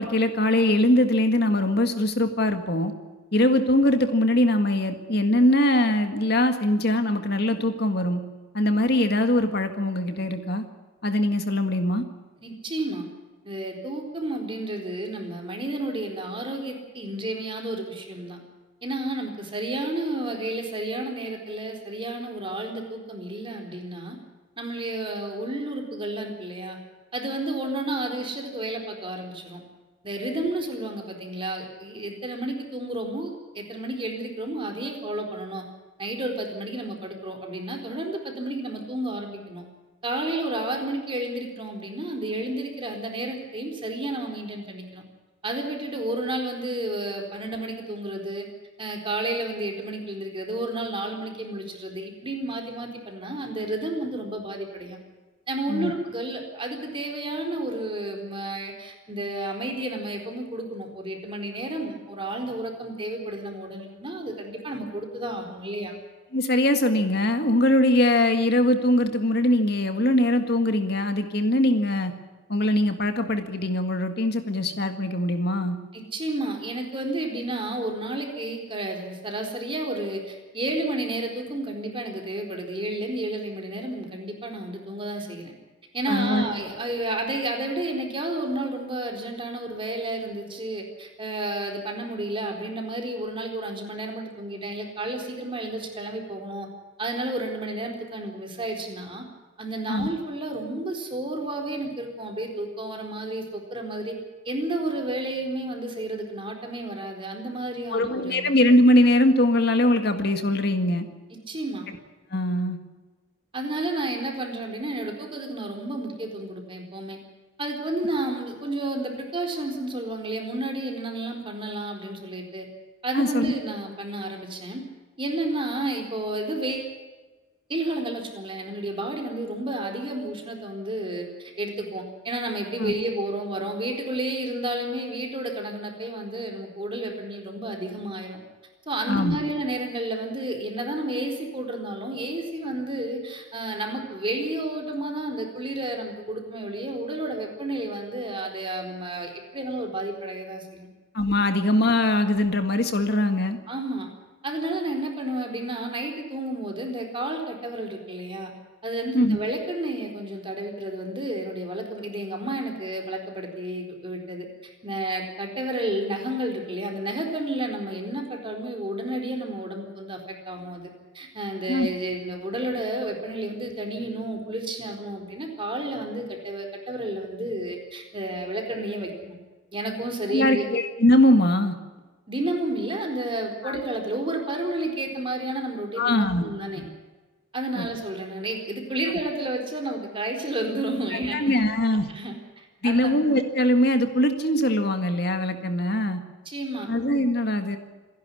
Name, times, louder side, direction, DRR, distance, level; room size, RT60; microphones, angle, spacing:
voice 1, 0.0-2.9 3.3-8.2 8.5-10.6 11.0-12.0 55.7-55.9 66.3-72.1 72.5-75.8 86.1-86.5 99.9-100.1 107.9-111.1 112.3-112.8 123.1-123.5 132.8-132.9 139.1-139.4 151.1-153.6 159.1-159.4 171.7-171.9 180.3-181.8 183.6-183.8 186.0-186.5 186.8-186.9 187.8-187.9 191.3-192.1 192.8-196.2 196.9-197.8, left 1 dB, 55° left, 8 dB, 1.8 m, -22 dB
voice 2, 12.4-13.1 13.4-18.4 18.8-24.2 24.6-26.8 27.1-29.6 30.0-35.7 36.0-39.6 40.0-45.0 45.4-48.5 48.8-55.0 55.5-66.0 75.9-85.5 85.9-96.7 97.0-99.2 99.6-104.2 104.4-108.5 111.3-111.9 113.5-117.2 117.6-122.7 123.0-124.8 125.2-126.9 127.7-138.4 138.9-150.9 153.7-154.1 154.4-158.5 158.8-179.4 179.7-180.7 182.3-186.8 187.5-191.6 192.1-193.2 196.5-196.9, right 1 dB, 25° right, 3 dB, 4.2 m, -31 dB
27.5 x 11.5 x 9.8 m, 1.3 s
head